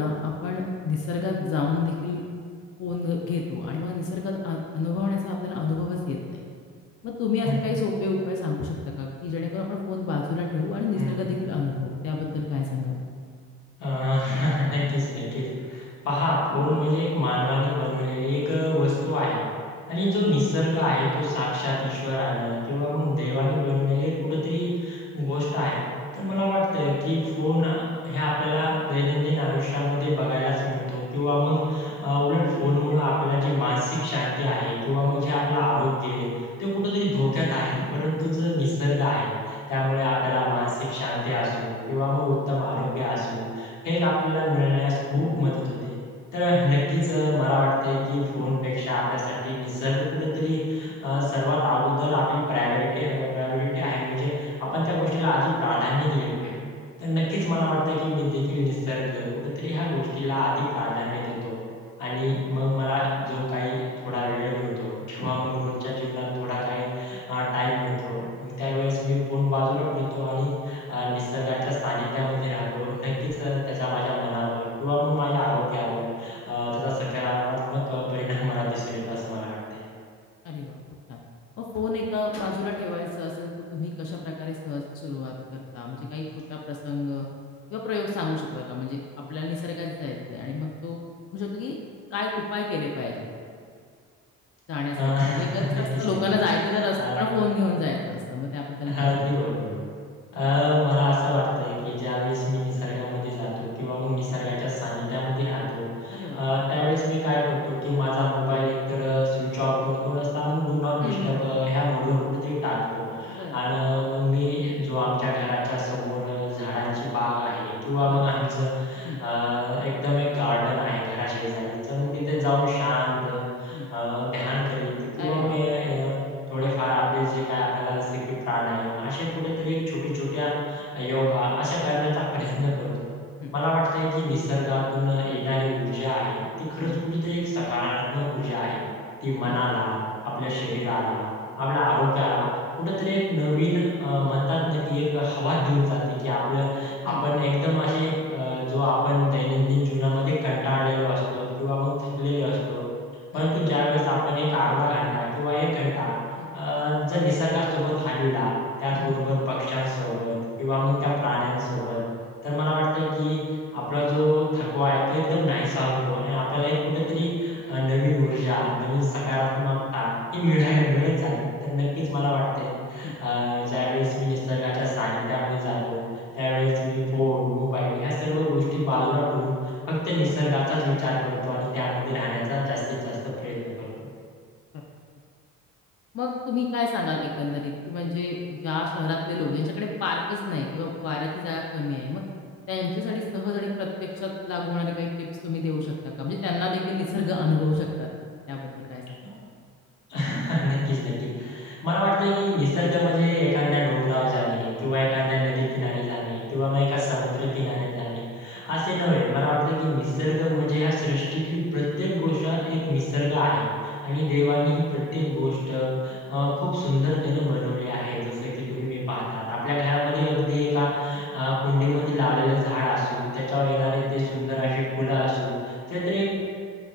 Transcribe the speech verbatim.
आपण निसर्गात जाऊन देखील फोन घेतो आणि मग निसर्गात अ अनुभवण्याचा आपल्याला अनुभवच येत नाही. मग तुम्ही असे काही सोपे उपाय सांगू शकता का, की जेणेकरून आपण फोन बाजूला ठेवू आणि हं. निसर्ग देखील अनुभवू? त्याबद्दल काय सांगाल? अ, नक्कीच, नक्कीच. पहा फोन म्हणजे एक मानवाने बनवलेली एक अ, वस्तू आहे आणि जो निसर्ग आहे तो साक्षात ईश्वरानं किंवा मग देवाने बनवलेली एक कुठेतरी गोष्ट आहे. तर मला वाटतं, की फोन अ, हे आपल्याला दैनंदिन आयुष्यामध्ये बघायलाच मिळतो किंवा मग अ, उलट फोनमुळं आपल्याला जी मानसिक शांती आहे किंवा मग जे आपलं आरोग्य आहे, ते कुठेतरी धोक्यात आहे. परंतु जो निसर्ग आहे, त्यामुळे आपल्याला मानसिक शांती असो किंवा मग उत्तम आरोग्य असो, हे एक आपल्याला मिळण्यास खूप मदत होते. तर नक्कीच अ, मला वाटतंय की फोनपेक्षा आपल्यासाठी निसर्ग कुठेतरी अ, सर्वात अगोदर आपली प्रायोरिटी अ, प्रायोरिटी आहे. म्हणजे आपण त्या गोष्टीला आधी प्राधान्य दिलं पाहिजे. तर नक्कीच मला वाटतं की मी देखील निसर्ग कुठेतरी ह्या गोष्टीला आधी प्राधान्य देतो आणि मग मला जो काही थोडा वेळ मिळतो किंवा मग रोजच्या जीवनात थोडा काही अ, टाईम मिळतो, मग त्यावेळेस मी फोन बाजूला ठेवतो आणि अ, निसर्गाच्या सानिध्यामध्ये राहतो. नक्कीच अ, त्याचा माझ्या मनावर किंवा मग माझ्या आरोग्यावर अ, त्याचा सकारात्मक अ, परिणाम मला दिसून येतो असं मला वाटतंय. अरे वाह! खूप छान. मग फोन एका बाजूला ठेवायचा असेल, तर तुम्ही कशाप्रकारे सहज सुरुवात करता? म्हणजे काही छोटा प्रसंग किंवा प्रयोग सांगू शकता का? म्हणजे आपल्याला निसर्गात जायचंय आणि मग तो म्हणू शकतो, की काय उपाय केले पाहिजेत अ, जाण्यासाठी? म्हणजे कसं असतं नक्कीच, लोकांना नक्कीच. जायचं तर असतं, पण फोन घेऊन जायचं असतं. मग त्याबद्दल काय अगदी सांगाल? बरोबर. अ, मला असं वाटतंय, की ज्यावेळेस मी निसर्गामध्ये जातो किंवा मग निसर्गाच्या सानिध्यामध्ये राहतो, अरे वाह! अ, त्यावेळेस मी काय करतो, की माझा मोबाईल एकतर अ, स्विच ऑफ करतो, नसता मग डू नॉट हं, हं. डिस्टर्ब अ, ह्या मोडवर कुठेतरी टाकतो. बरं. आणि मग मी जो आमच्या घराच्या समोर अ, झाडांची बाग आहे किंवा मग बरं. आमचं हं, अ, एकदम एक गार्डन आहे घराशेजारीच. तर मग तिथे जाऊन शांत हं. अ, ध्यान करीत किंवा अरे मग वाह! अ, थोडेफार आपले जे काही आपल्याला जसे की प्राणायाम असे कुठेतरी एक छोटी-छोट्या योगा अशा करण्याचा प्रयत्न करतो. हं, मला वाटतंय की निसर्गातून येणारी ऊर्जा आहे, ती खरंच हं. कुठेतरी एक सकारात्मक ऊर्जा आहे. ती बरं. मनाला, आपल्या शरीराला, आपल्या आरोग्याला कुठेतरी एक नवीन अ, म्हणतात ना की एक हवा देऊन जाते, की आपलं हं. आपण एकदम असे अ, जो आपण दैनंदिन जीवनामध्ये कंटाळलेलो असतो किंवा मग थकलेले असतो. परंतु बरोबर. ज्यावेळेस आपण एक अर्धा घंटा किंवा एक घंटा हं, अ, जर निसर्गासोबत घालविला, हं. त्याचबरोबर पक्ष्यांसोबत किंवा मग त्या प्राण्यांसोबत, तर मला वाटतंय की आपला जो थकवा आहे तो एकदम नाहीसा होतो आणि आपल्याला एक कुठेतरी अ, नवीन ऊर्जा, नवीन सकारात्मकता ही मिळाय मिळत जाते. तर नक्कीच मला वाटतंय हं. अ, ज्यावेळेस मी निसर्गाच्या सानिध्यामध्ये जातो, त्यावेळेस मी फोन, मोबाईल ह्या सर्व गोष्टी बाजूला ठेवून फक्त निसर्गाचाच विचार करतो आणि त्यामध्ये राहण्याचा जास्तीत जास्त प्रयत्न करतो. बरोबर. खूप मग तुम्ही काय सांगाल एकंदरीत, की म्हणजे ज्या शहरातले लोक ज्यांच्याकडे पार्कच नाही किंवा वाऱ्याची जागा कमी आहे, मग त्यांच्यासाठी सहज आणि प्रत्यक्षात लागू होणारे काही टिप्स तुम्ही देऊ शकता का? म्हणजे त्यांना देखील निसर्ग अनुभवू शकतात ते. त्याबद्दल काय सांगाल? नक्कीच, नक्कीच. मला वाटतंय की निसर्ग म्हणजे एखाद्या डोंगरावर जाणे किंवा एखाद्या नदीकिनारी जाणे किंवा मग एका समुद्रकिनाऱ्यात जाणे, असे नव्हे. मला वाटतं की निसर्ग म्हणजे ह्या सृष्टीतील प्रत्येक गोष्ट एक निसर्ग आहे आणि देवाने ही प्रत्येक गोष्ट अ, खूप सुंदरतेने बनवली आहे. जसं की तुम्ही पाहतात आपल्या घरामध्ये अगदी एका अ, कुंडीमध्ये लावलेलं झाड असू, त्याच्यावर येणारे ते सुंदर अशी फुलं असू, ते तर एक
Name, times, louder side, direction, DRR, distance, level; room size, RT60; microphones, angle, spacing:
voice 1, 0.0-2.2 2.8-6.4 7.0-13.0 80.4-80.8 81.1-81.2 81.6-87.3 87.7-89.0 89.3-91.0 91.3-91.8 92.1-93.1 94.7-99.4 106.1-106.4 111.0-111.4 113.3-113.6 118.0-118.2 119.0-119.2 122.2-122.3 123.7-123.9 125.2-125.6 133.4-133.5 136.8-137.0 139.5-139.6 147.0-147.2 153.3-153.4 156.4-156.5 158.9-159.1 167.6-167.7 170.7-170.8 171.8-172.1 173.0-173.2 184.7-184.8 186.1-192.2 192.7-198.1 198.5-199.0, left 4 dB, 50° left, 0 dB, 0.4 m, -29 dB
voice 2, 11.0-11.3 13.8-19.4 19.9-25.8 26.1-46.0 46.3-56.7 57.0-61.5 62.0-79.8 94.9-96.2 97.0-97.2 98.8-99.7 100.3-126.2 126.5-128.0 128.4-132.9 133.5-138.8 139.2-140.0 140.2-141.3 141.6-142.5 142.8-152.8 153.3-156.1 156.5-162.0 162.4-176.0 176.3-183.8 199.2-199.3 200.1-226.3, left 1 dB, 85° left, -7 dB, 1.2 m, -25 dB
5.8 x 2.1 x 2.6 m, 2.1 s
cardioid pair, 90°, 30 cm